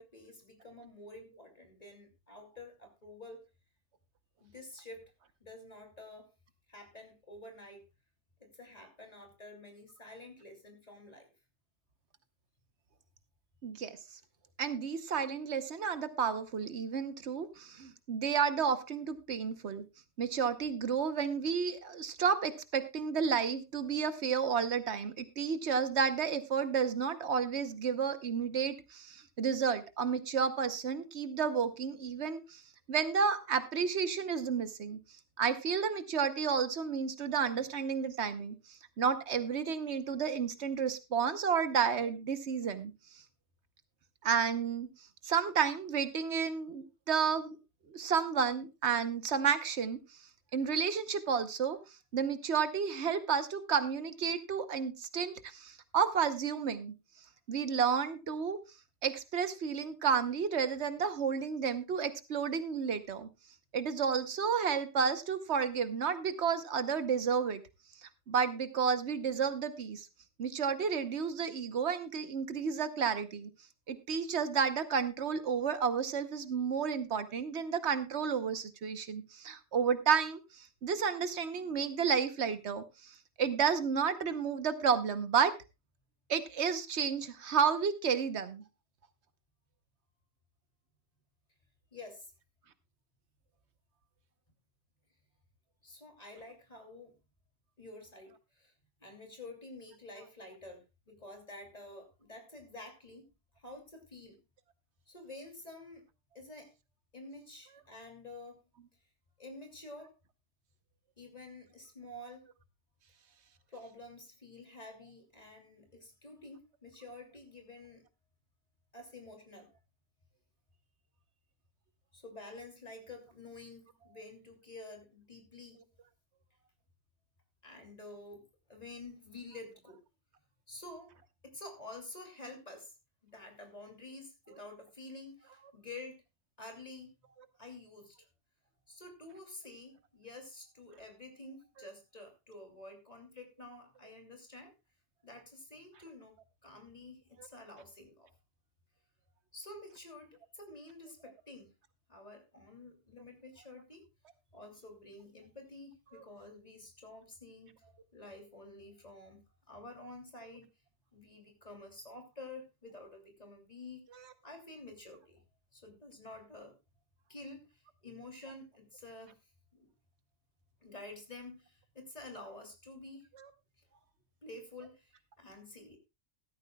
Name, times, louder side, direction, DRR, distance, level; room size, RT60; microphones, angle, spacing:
voice 1, 0.0-3.4 4.4-5.1 5.4-6.3 6.7-7.8 8.4-11.3 91.9-92.3 95.8-97.2 97.8-98.7 99.0-103.3 103.6-104.4 105.1-106.0 106.3-106.7 107.1-108.6 109.4-110.1 111.2-112.5 113.7-118.1 118.9-119.7 122.1-125.8 127.6-128.4 128.7-130.0 130.7-131.1 131.5-132.9 133.2-136.2 136.6-137.1 137.6-138.2 138.9-144.7 145.2-146.4 146.6-148.3 149.5-151.7 152.1-154.0 154.5-157.8 158.1-159.4 159.7-160.7 161.1-165.4 165.7-166.7 167.3-169.3 169.7-169.9 170.8-173.3 174.4-176.0, left 2 dB, 35° left, 4 dB, 2.8 m, -50 dB
voice 2, 14.6-19.9 20.2-32.6 32.9-35.0 35.4-38.6 39.0-42.9 44.2-44.9 45.2-47.6 47.9-50.0 50.5-51.8 52.1-56.9 57.5-58.6 59.0-63.3 63.7-67.6 68.0-70.1 70.4-73.5 73.9-85.5 86.3-88.6, right 6 dB, 80° right, 11 dB, 1.2 m, -31 dB
15.5 x 13.0 x 2.3 m, 0.25 s
omnidirectional pair, 1.1 m